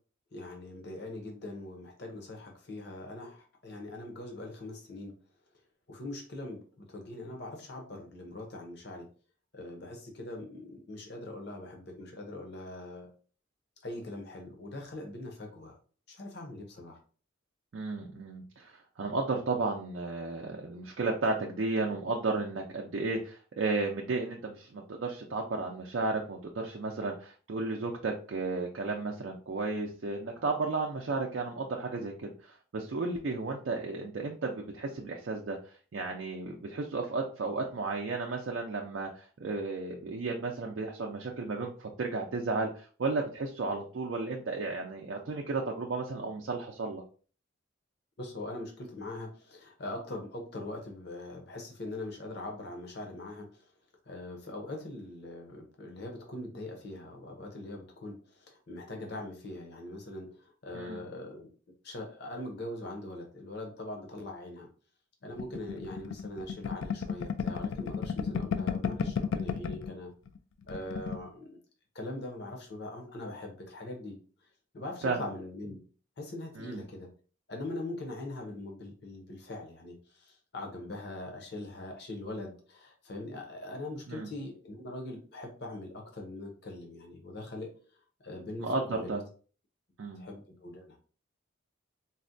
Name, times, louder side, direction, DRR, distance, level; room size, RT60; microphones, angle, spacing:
voice 1, 0.3-5.1 5.9-9.1 9.5-13.1 13.8-15.8 16.1-17.0 48.2-53.6 54.1-61.5 61.8-64.7 65.2-70.1 70.7-71.6 71.9-74.2 74.7-75.8 76.2-77.1 77.5-87.7 88.2-89.2 90.2-91.0, left 1 dB, 55° left, 2 dB, 0.8 m, -42 dB
voice 2, 17.7-47.0 60.7-61.0 75.0-75.3 76.6-76.9 84.1-84.3 88.6-89.2 90.0-90.2, right 3 dB, 60° right, 0 dB, 0.4 m, -33 dB
sound 1, 65.4-69.9 70.3-70.4 70.6-71.2, left 6 dB, 70° left, 0.3 m, -33 dB
4.0 x 2.1 x 2.5 m, 0.40 s
head